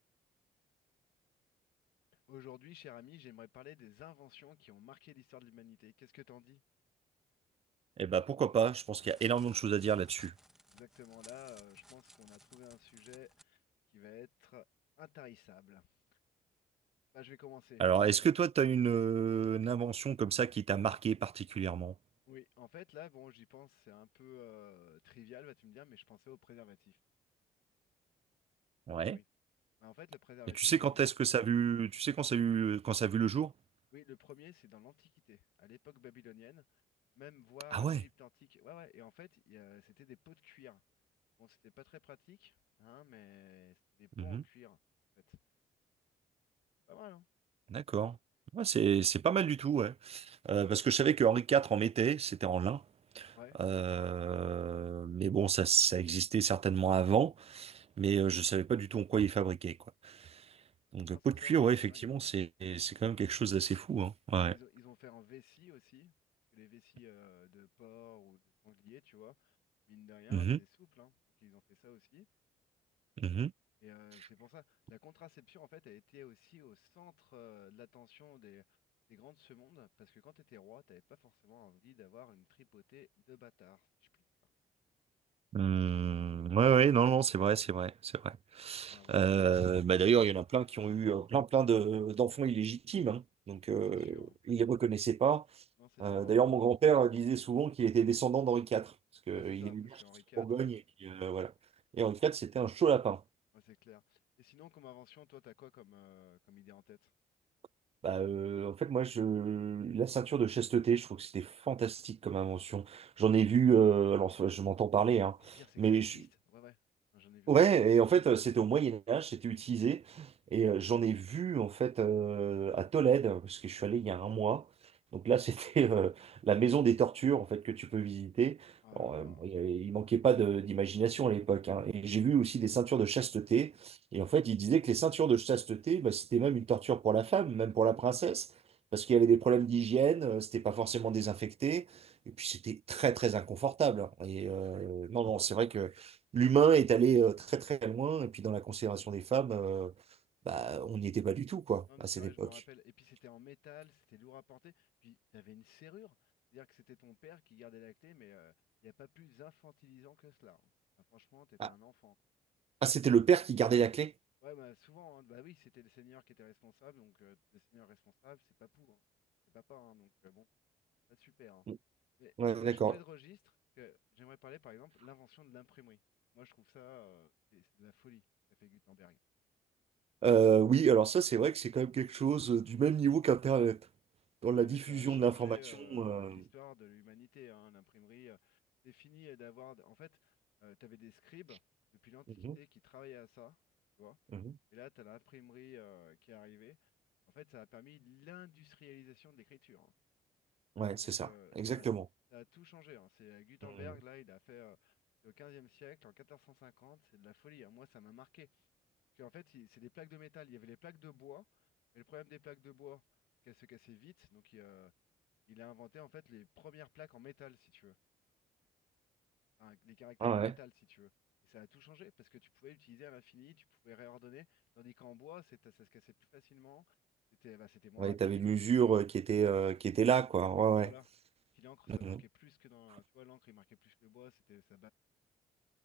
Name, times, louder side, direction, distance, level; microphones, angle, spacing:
voice 1, 2.1-6.6 10.7-13.6 13.9-14.7 15.0-15.9 17.1-18.2 22.3-27.0 29.0-29.2 29.8-31.1 33.9-36.8 37.2-40.8 41.4-44.8 45.3-45.4 46.9-47.3 53.4-53.6 61.1-62.1 64.5-66.1 66.5-69.6 69.9-72.3 73.8-78.8 79.1-84.2 88.9-89.3 93.8-94.4 95.8-96.4 99.3-100.7 103.5-107.1 115.4-116.8 117.1-117.6 128.8-129.5 151.9-158.5 158.8-160.7 161.1-162.2 164.4-169.0 169.5-170.5 171.1-171.6 172.2-176.0 176.3-178.2 178.6-179.2 184.5-188.6 188.8-190.3 190.6-191.6 192.0-193.6 194.0-194.2 194.7-196.9 197.3-199.9 201.0-201.9 202.3-204.9 205.2-208.7 209.2-211.7 211.9-213.0 213.4-214.9 215.5-218.0 219.6-221.1 221.4-227.0 227.4-228.6 230.8-231.1 231.5-234.9, left 14 dB, 85° left, 2.1 m, -55 dB
voice 2, 8.0-10.3 17.8-21.9 28.9-29.2 30.6-33.5 37.7-38.0 44.2-44.4 47.7-48.2 48.5-52.8 53.1-59.8 60.0-60.4 60.9-64.6 70.3-70.6 73.2-73.5 85.5-95.4 96.0-98.9 99.3-99.8 100.4-101.5 101.9-103.2 108.0-116.2 117.5-124.7 125.1-138.5 138.9-149.9 150.5-152.5 161.6-161.7 162.8-164.1 171.7-171.8 172.4-173.0 180.2-183.8 184.4-185.6 185.9-186.4 192.4-192.6 200.8-201.3 201.6-202.1 220.2-220.5 228.0-230.9 231.9-232.2, right 8 dB, 40° right, 0.4 m, -30 dB
Crackle, 8.8-13.4, equal, 5° right, 2.3 m, -62 dB
supercardioid pair, 60°, 16 cm